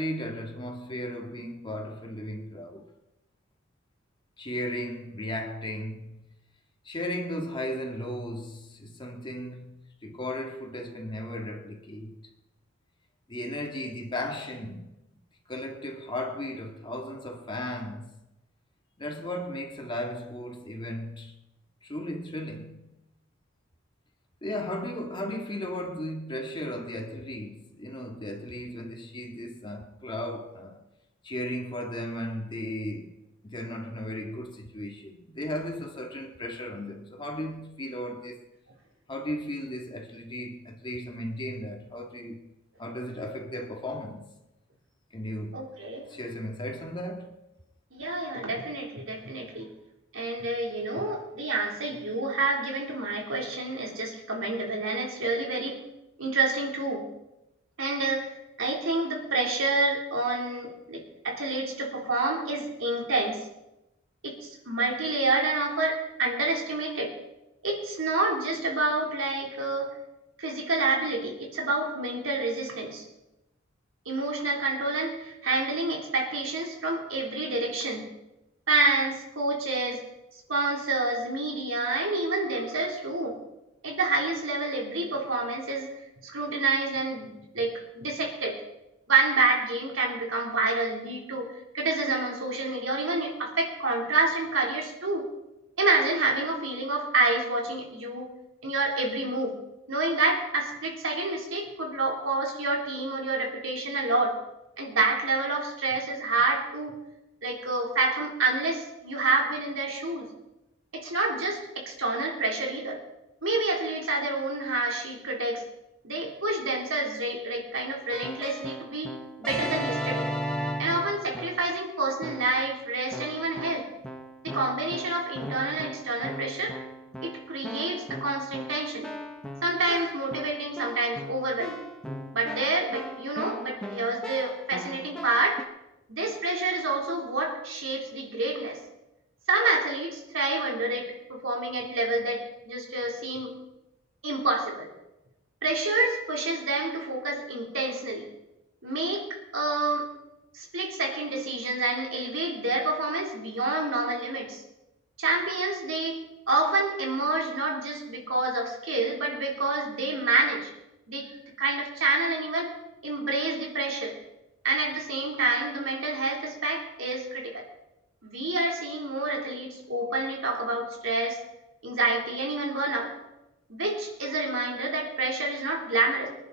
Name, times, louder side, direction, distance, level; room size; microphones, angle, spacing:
voice 1, 0.0-2.9 4.4-6.3 6.8-12.2 13.3-14.9 15.5-18.2 19.0-21.4 21.8-22.9 24.4-30.8 31.2-33.2 33.4-38.5 39.1-42.4 42.8-44.2 45.1-45.6 46.1-47.4, left 1 dB, 25° left, 1.9 m, -35 dB
voice 2, 45.5-46.0 47.9-49.7 50.1-55.8 56.2-57.1 57.8-63.4 64.2-67.1 67.6-69.9 70.4-73.0 74.1-78.1 78.7-80.0 80.5-83.4 83.8-85.9 86.2-88.6 89.1-91.5 91.7-95.3 95.8-98.3 98.6-99.6 99.9-104.4 104.8-107.0 107.4-110.3 110.9-113.0 113.4-115.6 116.0-119.1 119.4-120.2 120.8-123.9 124.4-126.8 127.2-129.1 129.6-131.9 132.3-135.6 136.1-138.8 139.5-142.4 142.7-143.5 144.2-144.9 145.6-148.3 148.8-149.2 149.5-150.1 150.5-154.6 155.2-156.2 156.5-160.7 161.1-162.7 163.0-164.1 164.6-167.6 168.2-171.4 171.8-173.1 173.7-176.3, right 2 dB, 80° right, 3.8 m, -28 dB
Keyboard (musical), 118.1-121.8 122.2-122.7 123.1-135.6, equal, 5° left, 1.3 m, -37 dB
25.5 x 10.5 x 4.3 m
head